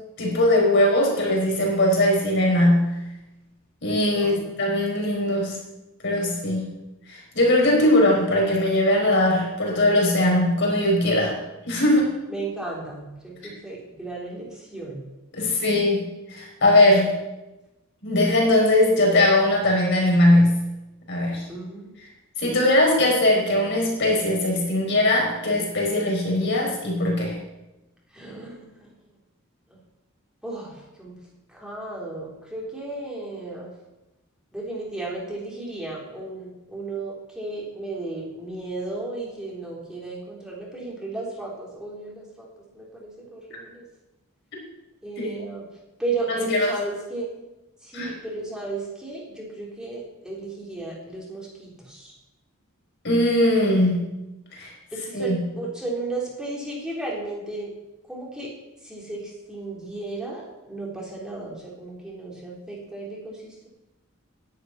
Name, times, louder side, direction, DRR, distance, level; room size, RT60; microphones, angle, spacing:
voice 1, 0.2-3.0 3.8-5.6 6.0-6.7 7.1-11.3 11.6-12.1 15.3-17.1 18.0-20.6 21.1-21.4 22.4-27.3 45.2-45.3 46.3-46.7 47.9-48.1 53.0-54.0 54.5-54.7 55.1-55.4, left 1 dB, 60° left, -1 dB, 5.0 m, -20 dB
voice 2, 4.0-4.5 11.2-11.3 12.3-15.1 15.6-15.9 21.5-21.9 28.1-28.9 30.4-31.2 31.5-33.7 34.5-43.8 45.0-45.7 46.0-47.3 47.8-52.1 54.6-57.7 58.1-58.5 58.8-63.7, right 2 dB, 5° right, -4 dB, 3.6 m, -34 dB
11.5 x 8.0 x 9.6 m, 0.98 s
head